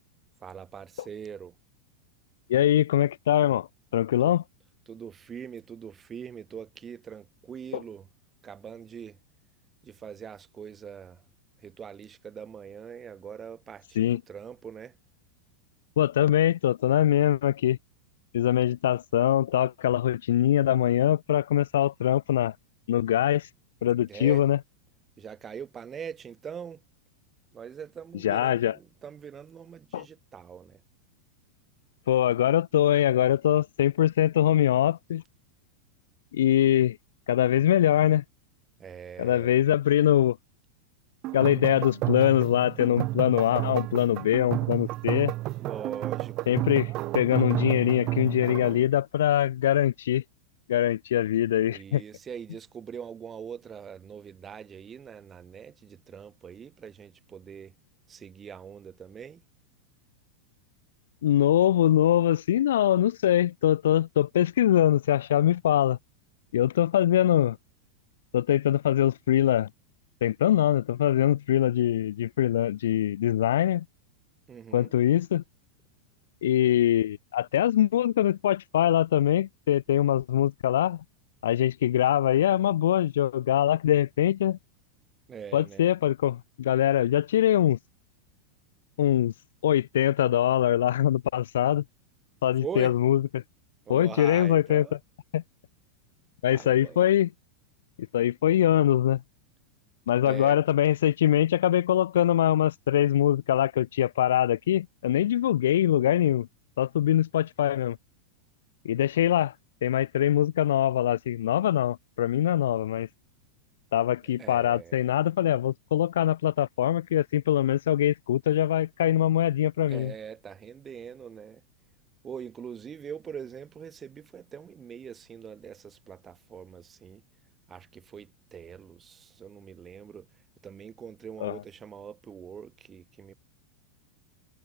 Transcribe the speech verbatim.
Fala, parceiro. E aí, como é que tá, irmão? Tranquilão? Tudo firme, tudo firme. Tô aqui tranquilo, acabando de, de fazer as coisas ritualísticas da manhã e agora partir pro Sim. trampo, né? Pô, também, tô, tô na mesma aqui. Fiz a meditação, tal, aquela rotininha da manhã pra começar o trampo na, no gás, produtivo, É, né? já caiu pra net, então nós estamos Já, já. virando, estamos virando nômade digital, né? Pô, agora eu tô, hein? Agora eu tô cem por cento home office e cada vez melhor, né? Cada vez abrindo aquela ideia dos planos lá, tendo um plano A, um plano B, um plano C. Lógico. Sempre pegando um dinheirinho aqui, um dinheirinho ali, dá pra garantir, garantir a vida aí. E se aí descobriu alguma outra novidade aí na, na net de trampo aí pra gente poder seguir a onda também? Novo, novo assim, não, não sei. Tô, tô, tô pesquisando, se achar, me fala. Eu tô fazendo, tô tentando fazer os freela, tentando não, né? Tô fazendo os freela de, de, freela, de designer, Uhum. quanto isso. E até as músicas do Spotify lá também, tem, tem umas músicas lá, a gente que grava aí, é uma boa jogar lá que de repente, né, É, pode né? ser, pode, co- galera, já tirei uns, uns oitenta dólares lá no passado, só de ter as Foi? músicas. Foi, tirei uns Ah, então. oitenta. Mas isso aí Agora. foi, isso aí foi anos, né? Mas agora É. também, recentemente, acabei colocando uma- umas três músicas lá que eu tinha parado aqui. Eu nem divulguei em lugar nenhum. Só subi no Spotify mesmo. E deixei lá. Tem mais três músicas novas lá, assim. Nova não. Pra mim não é nova, mas tava aqui parado sem nada. Eu falei, ah, vou colocar na plataforma que assim, pelo menos se alguém escuta, já vai cair numa moedinha pra mim. É, tá rendendo, né? Ou inclusive eu, por exemplo, recebi foi até um e-mail assim de uma dessas plataformas assim. Acho que foi Telos, eu não me lembro. Eu também encontrei uma Ó, outra chamada Upwork que, que me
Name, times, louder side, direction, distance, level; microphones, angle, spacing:
voice 1, 0.4-1.5 4.2-4.4 4.9-8.1 8.4-9.2 9.8-11.2 11.6-14.9 24.1-24.4 25.2-26.8 27.5-30.8 38.8-39.5 45.5-46.7 51.7-57.7 58.1-59.4 74.5-74.9 85.3-85.9 92.6-92.9 93.9-95.0 96.5-97.1 100.2-100.6 114.2-115.0 119.9-121.6 122.2-127.2 127.7-130.3 130.6-133.3, right 7 dB, 20° right, 5.3 m, -42 dB
voice 2, 2.5-3.7 3.9-4.4 14.0-14.2 16.0-17.8 18.3-22.5 22.9-23.5 23.8-24.6 28.2-28.7 29.9-30.0 32.1-35.2 36.3-37.0 37.3-38.2 39.2-40.4 41.3-45.3 46.5-46.9 47.1-50.2 50.7-52.0 61.2-66.0 66.5-67.6 68.3-69.7 70.2-73.8 74.7-75.4 76.4-81.0 81.4-84.6 85.5-87.8 89.0-89.3 89.6-91.8 92.4-93.4 93.9-94.9 95.3-95.4 96.4-97.3 98.1-99.2 100.1-106.5 106.8-108.0 108.8-109.5 109.8-113.1 113.9-120.1 131.4-131.6, left 11 dB, 60° left, 0.6 m, -23 dB
sound 1, 41.2-48.8, right 18 dB, 40° right, 0.7 m, -31 dB
figure-of-eight pair, 90°, 0 cm